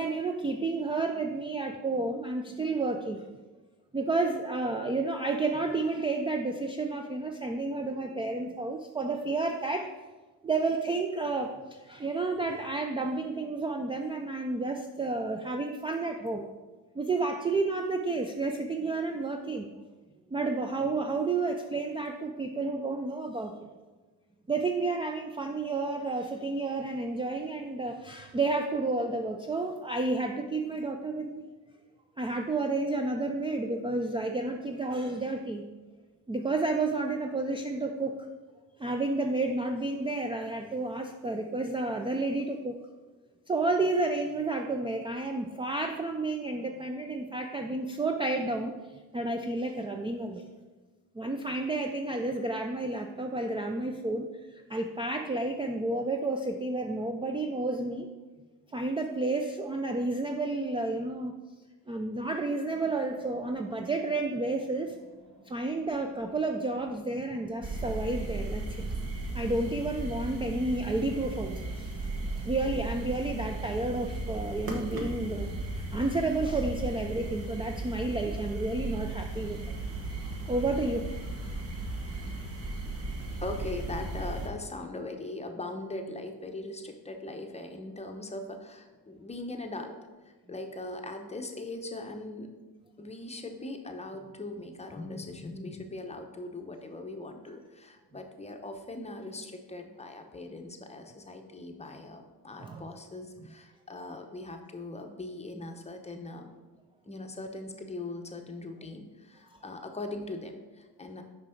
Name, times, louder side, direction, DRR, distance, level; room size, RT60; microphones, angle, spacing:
voice 1, 0.0-3.2 3.9-9.9 10.4-16.5 16.9-19.7 20.3-23.5 24.5-31.5 32.2-35.7 36.3-38.2 38.8-42.8 43.5-48.8 49.1-50.4 51.2-54.3 54.7-58.1 58.7-61.4 61.9-65.0 65.5-68.9 69.3-71.9 72.4-75.5 75.8-79.8 80.5-81.1 102.6-102.8, right 2 dB, 15° right, 4 dB, 0.4 m, -31 dB
sound 1, 62.7-75.5, right 2 dB, 70° right, 1.3 m, -49 dB
sound 2, 67.6-84.5, right 2 dB, 40° right, 1.3 m, -36 dB
voice 2, 83.4-89.9 90.5-92.5 93.0-106.5 107.1-111.2, left 2 dB, 20° left, 4 dB, 0.8 m, -40 dB
6.0 x 5.2 x 4.4 m, 1.2 s
cardioid pair, 85°, 37 cm